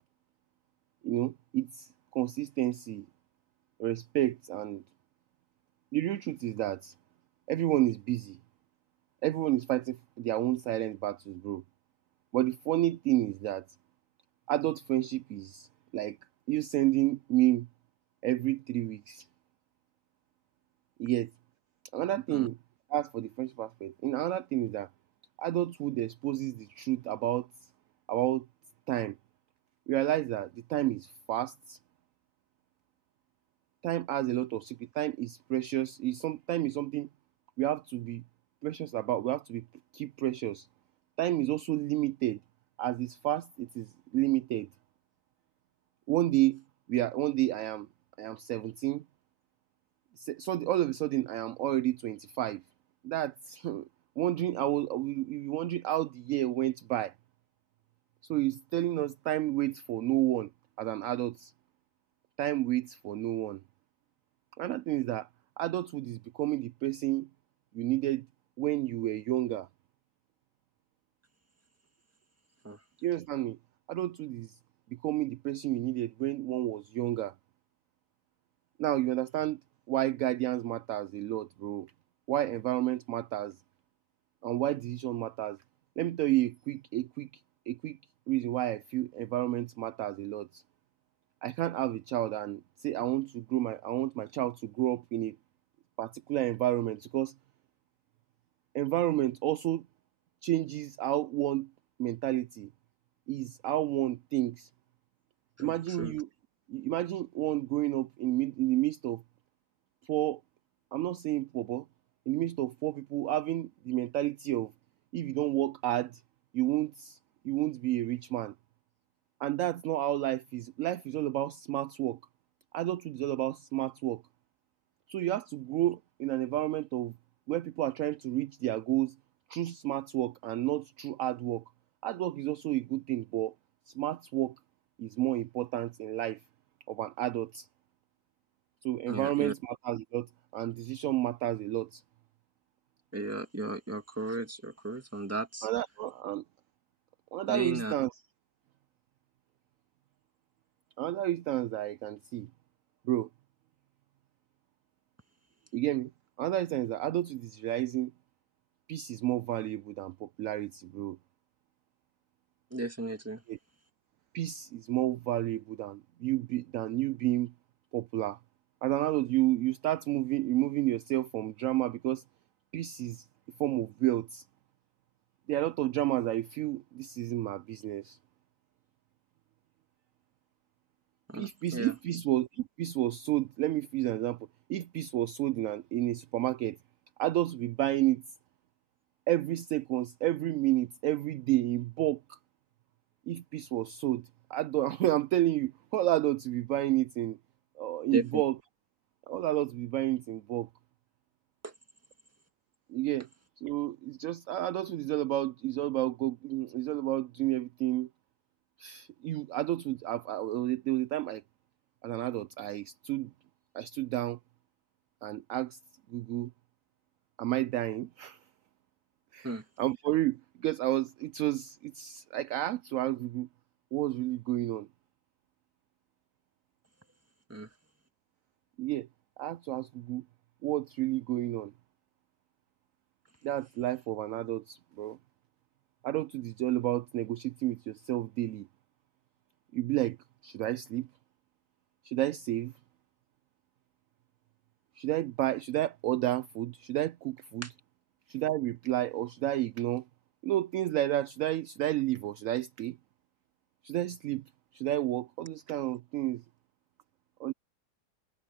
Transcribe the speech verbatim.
You know, it's consistency, respect, and the real truth is that everyone is busy. Everyone is fighting their own silent battles, bro. But the funny thing is that adult friendship is like you sending meme every three weeks. Yes. Another thing, as for the friendship aspect, and another thing is that adulthood exposes the truth about about time. Realize that the time is fast. Time has a lot of secret. Time is precious. Is some time is something we have to be precious about. We have to be keep precious. Time is also limited. As it's fast, it is limited. One day we are. One day I am. I am seventeen. So all of a sudden I am already twenty-five. That's wondering. I will. We will be wondering how the year went by. So he's telling us time waits for no one. As an adult, time waits for no one. Another thing is that adulthood is becoming the person you needed when you were younger. Hmm. Do you understand me? Adulthood is becoming the person you needed when one was younger. Now you understand why guardians matters a lot, bro. Why environment matters and why decision matters. Let me tell you a quick, a quick, a quick reason why I feel environment matters a lot. I can't have a child and say I want to grow my I want my child to grow up in a particular environment because environment also changes how one mentality is, how one thinks. Imagine you imagine one growing up in mid, in the midst of poor. I'm not saying poor, but in the midst of poor people having the mentality of if you don't work hard, you won't you won't be a rich man. And that's not how life is. Life is all about smart work. Adulthood is all about smart work. So you have to grow in an environment of where people are trying to reach their goals through smart work and not through hard work. Hard work is also a good thing, but smart work is more important in life of an adult. So environment yeah, yeah. matters a lot and decision matters a lot. Yeah, you're you're correct. You're correct on that. Another, um, another I mean, uh, instance, another instance that I can see, bro. You get me? Another instance that adulthood is realizing peace is more valuable than popularity, bro. definitely. Peace is more valuable than you be, than you being popular. As an adult, you you start moving removing yourself from drama because peace is a form of wealth. There are a lot of dramas that you feel this isn't my business. Mm, If peace yeah. if peace was if peace was sold, let me use an example. If peace was sold in an in a supermarket, adults will be buying it every seconds, every minute, every day in bulk. If peace was sold, adult, I'm telling you, all adults will be buying it in uh, in Definitely. bulk. All adults will be buying it in bulk. Yeah. So it's just adulthood is all about it's all about go, it's all about doing everything. You adulthood. I've, I, there was a time I, as an adult, I stood I stood down and asked Google, "Am I dying?" Hmm. I'm for you because I was. It was. It's like I had to ask Google what's really going on. Hmm. Yeah, I had to ask Google what's really going on. That's life of an adult, bro. Adulthood is all about negotiating with yourself daily. You be like, should I sleep? Should I save? Should I buy? Should I order food? Should I cook food? Should I reply or should I ignore? You know things like that. Should I should I leave or should I stay? Should I sleep? Should I work? All those kind of things.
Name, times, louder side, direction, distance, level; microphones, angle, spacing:
voice 1, 1.0-3.1 3.8-4.8 5.9-6.9 7.5-8.4 9.2-11.6 12.3-13.7 14.5-15.7 15.9-16.2 16.5-17.7 18.2-19.3 21.0-21.3 21.9-22.6 22.9-24.9 25.4-27.5 28.1-28.5 28.9-29.2 29.9-31.8 33.8-37.1 37.6-38.2 38.6-39.7 39.9-40.7 41.2-42.4 42.8-44.7 46.1-46.6 46.9-47.9 48.2-49.0 50.2-52.6 53.0-53.9 54.2-57.1 58.2-60.5 60.8-61.5 62.4-63.6 64.6-65.3 65.6-67.3 67.7-68.3 68.6-69.7 73.0-73.6 73.9-74.6 74.9-77.3 78.8-79.6 79.9-81.9 82.3-83.6 84.4-85.6 86.0-87.3 87.7-88.0 88.3-90.6 91.4-95.4 96.0-97.3 98.7-99.9 100.4-101.7 102.0-102.7 103.3-104.7 105.6-106.3 106.7-109.2 110.0-110.4 110.9-111.8 112.3-114.7 115.1-116.2 116.5-117.2 117.4-118.5 119.4-122.2 122.7-124.2 125.1-127.1 127.5-129.2 129.5-131.6 132.0-133.5 133.9-134.5 135.0-136.4 136.9-137.7 138.8-142.0 145.6-146.4 147.3-148.1 151.0-152.5 153.0-153.3 155.7-156.1 156.4-158.1 158.9-161.2 163.5-163.6 164.3-167.5 167.9-168.4 168.8-172.2 172.7-173.3 173.6-174.4 175.5-178.2 181.3-184.4 184.7-186.8 187.2-188.2 189.3-192.4 193.3-197.4 197.8-198.5 199.3-200.7 202.9-203.3 203.6-208.1 208.8-211.4 212.0-213.3 213.7-214.4 215.2-215.8 216.1-216.5 217.4-218.4 219.3-223.5 223.9-224.9 228.8-229.1 229.4-230.2 230.6-231.7 233.4-235.2 236.0-238.7 239.7-240.2 240.4-241.1 242.0-242.7 245.0-247.7 248.3-250.0 250.4-253.0 253.8-254.4 254.7-256.4 257.4-257.5, right 15 dB, 70° right, 0.8 m, -31 dB
voice 2, 105.6-106.1 139.1-139.5 143.1-145.7 147.5-147.9 162.7-163.4 181.3-181.9 198.1-198.4 201.6-201.7 219.4-219.6 227.5-227.7 247.6-247.7, right 2 dB, 10° right, 1.6 m, -35 dB
omnidirectional pair, 1.8 m